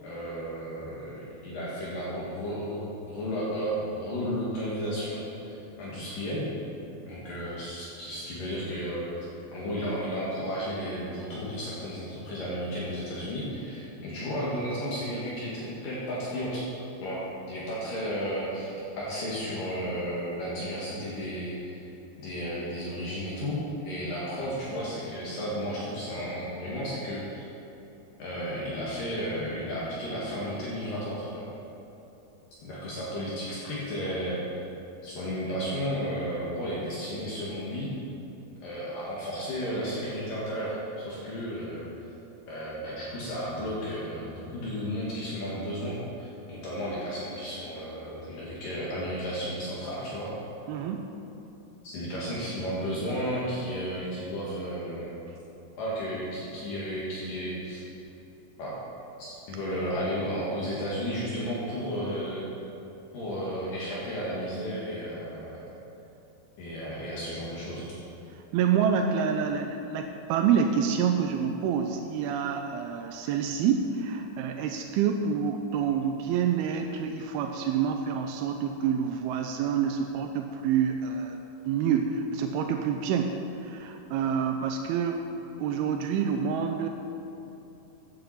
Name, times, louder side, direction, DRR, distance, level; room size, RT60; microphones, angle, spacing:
voice 1, 0.0-2.8 3.1-6.5 7.1-16.7 17.0-21.8 22.2-27.5 28.2-31.5 32.6-34.6 35.0-37.9 38.6-41.9 42.5-50.3 51.8-55.1 55.8-57.8 58.6-58.8 59.2-62.5 63.1-65.6 66.6-67.9, equal, 60° left, -7 dB, 3.4 m, -33 dB
voice 2, 50.7-51.1 68.5-81.4 81.7-83.3 83.6-85.2 85.6-86.9, right 7 dB, 85° right, 4 dB, 2.5 m, -27 dB
15.5 x 9.5 x 4.3 m, 2.9 s
omnidirectional pair, 4.5 m